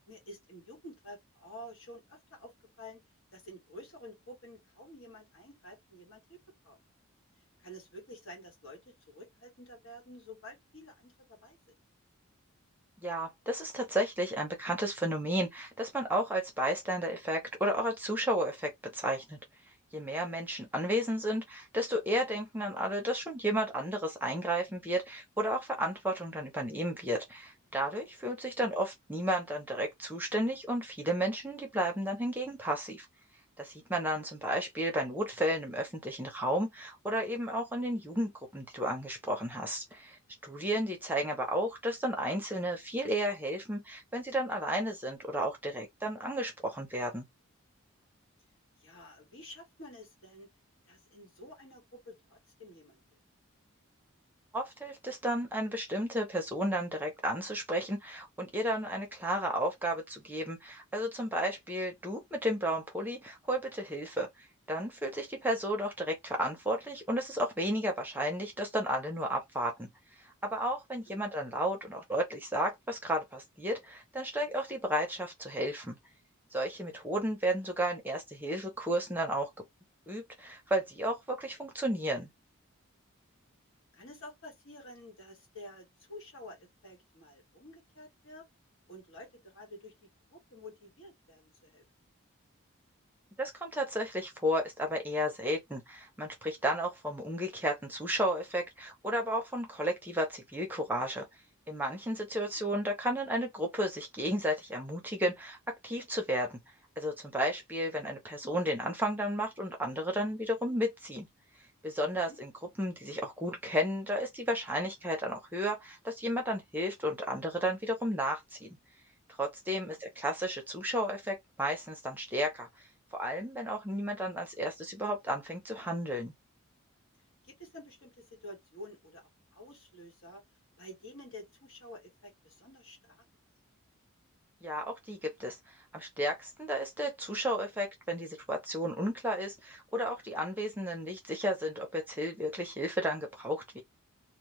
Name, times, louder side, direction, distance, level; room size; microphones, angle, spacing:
voice 1, 0.1-2.5 2.8-3.0 3.3-6.4 6.6-6.8 7.6-11.6 48.8-50.5 50.9-53.0 71.1-71.2 83.9-88.4 88.9-91.8 102.5-102.6 112.3-112.4 119.8-120.0 127.4-130.4 130.8-133.3, left 1 dB, 65° left, 1.5 m, -50 dB
voice 2, 13.0-19.4 19.9-33.1 33.6-47.2 54.5-69.9 70.2-76.0 76.5-79.5 80.1-82.3 93.4-101.3 101.7-106.6 107.0-111.3 111.8-112.5 112.8-118.7 119.4-122.9 123.1-126.3 134.6-143.8, equal, 10° right, 0.6 m, -33 dB
2.8 x 2.1 x 3.0 m
head